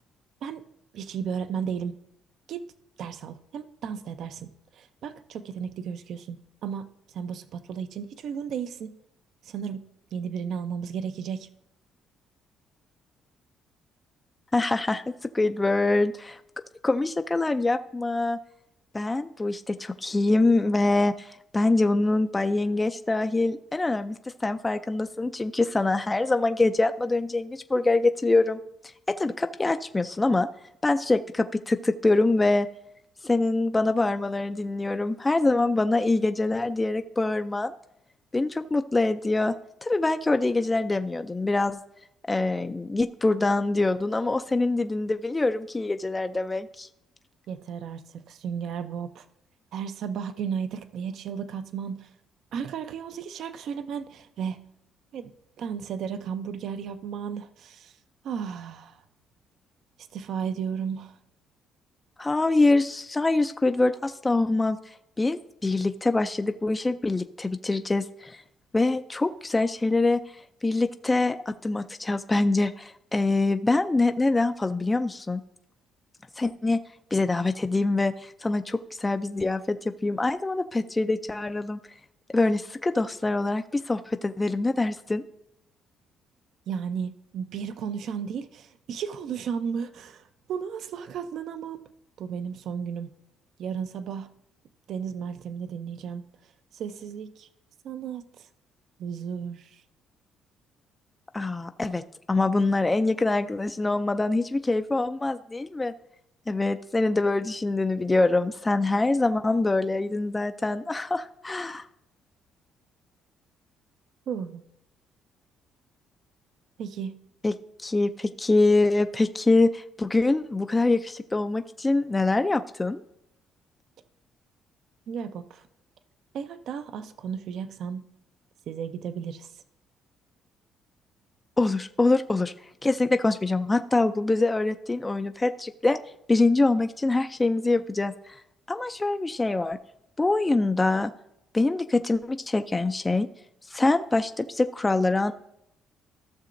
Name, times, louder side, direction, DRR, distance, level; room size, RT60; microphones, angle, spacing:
voice 1, 0.9-2.0 2.5-2.6 3.0-6.9 7.1-9.0 9.4-9.8 10.1-11.5 47.5-49.2 49.7-52.1 52.5-54.6 55.1-55.3 55.6-57.9 58.2-59.0 60.1-61.1 86.7-91.8 92.2-93.1 93.6-94.3 94.9-96.3 96.7-97.5 97.8-98.5 99.0-99.8 114.3-114.6 116.8-117.2 125.1-125.6 126.3-128.0 128.7-129.5, right 7 dB, 65° right, 10 dB, 0.6 m, -34 dB
voice 2, 14.5-15.0 15.3-16.4 16.8-18.4 18.9-28.6 29.1-30.5 30.8-32.7 33.2-37.7 38.3-39.5 39.8-41.8 42.3-46.9 62.2-68.4 68.7-75.4 76.4-76.8 77.1-81.8 82.3-85.2 101.3-102.0 102.3-105.9 106.5-111.9 117.4-117.5 117.8-123.0 131.6-132.5 132.8-136.0 136.3-138.4 138.7-139.8 140.2-141.1 141.5-143.3 143.7-145.3, left 2 dB, 15° left, 8 dB, 0.3 m, -24 dB
15.0 x 6.6 x 2.6 m, 0.79 s
cardioid pair, 120°, 0 cm